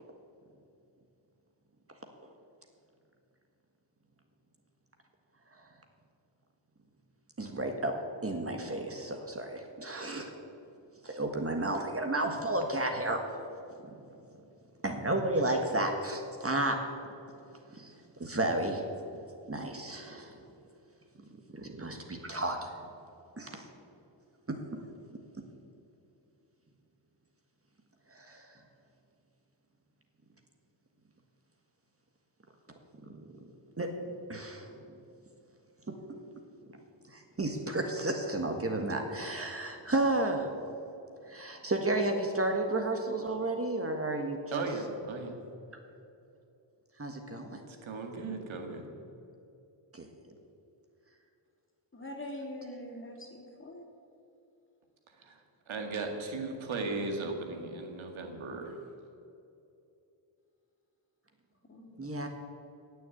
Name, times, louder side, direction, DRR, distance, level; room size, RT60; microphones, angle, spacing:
voice 1, 7.4-7.9 8.2-10.3 11.0-13.2 14.8-16.8 17.7-17.9 18.2-18.8 19.5-20.4 21.5-22.7 23.4-23.7 24.5-24.6 28.1-28.6 33.8-33.9 34.3-34.7 35.9-36.0 37.1-40.5 41.3-44.7 47.0-47.6 49.9-50.1 62.0-62.3, right 2 dB, 30° right, 4 dB, 1.6 m, -32 dB
voice 2, 44.5-45.3 47.7-48.8 55.2-55.4 55.7-58.8, right 3 dB, 85° right, 4 dB, 2.1 m, -37 dB
voice 3, 51.9-53.8 61.6-62.1, left 1 dB, 25° left, 0 dB, 3.3 m, -43 dB
17.5 x 6.9 x 8.4 m, 2.8 s
cardioid pair, 85°, 46 cm